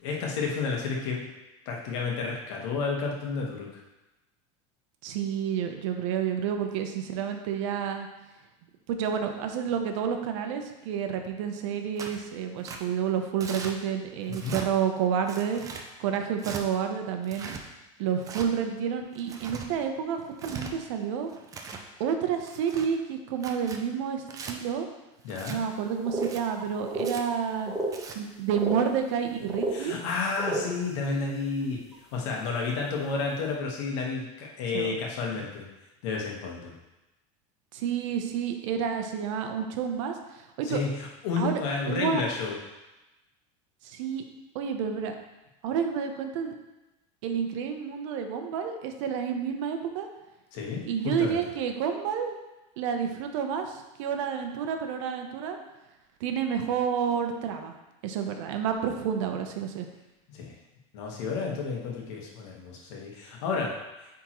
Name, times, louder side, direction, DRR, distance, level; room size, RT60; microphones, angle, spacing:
voice 1, 0.0-1.2 1.6-3.7 14.3-14.6 25.2-25.6 29.7-31.8 32.1-35.7 36.0-36.7 40.6-42.5 50.5-51.4 60.3-60.5 60.9-63.7, left 4 dB, 65° left, -1 dB, 1.4 m, -31 dB
voice 2, 5.0-8.1 8.9-15.6 16.0-17.5 18.0-21.3 22.0-24.9 25.5-27.7 28.1-30.0 34.7-35.0 37.7-40.8 41.4-41.6 41.9-42.2 43.8-44.2 44.5-45.1 45.6-46.5 47.2-50.1 50.8-52.4 52.8-55.6 56.2-57.7 58.0-59.9, right 7 dB, 70° right, 5 dB, 0.8 m, -29 dB
Tearing, 12.0-12.2 12.6-12.8 13.4-13.7 14.3-14.7 15.3-15.8 16.4-16.6 17.2-17.6 18.2-18.5 19.1-19.7 20.3-20.7 21.3-21.8 22.4-22.9 23.4-23.8 24.3-24.5 25.3-25.6 26.1-26.4 27.0-27.2 27.8-28.2, right 5 dB, 20° right, 0.5 m, -40 dB
sound 1, 26.0-26.3 26.6-27.1 27.7-27.9 28.5-28.8 29.5-29.8 30.4-30.6 31.9-32.0 33.3-33.4, right 2 dB, 5° right, 1.1 m, -30 dB
8.5 x 3.6 x 3.0 m, 1.0 s
supercardioid pair, 160°, 16 cm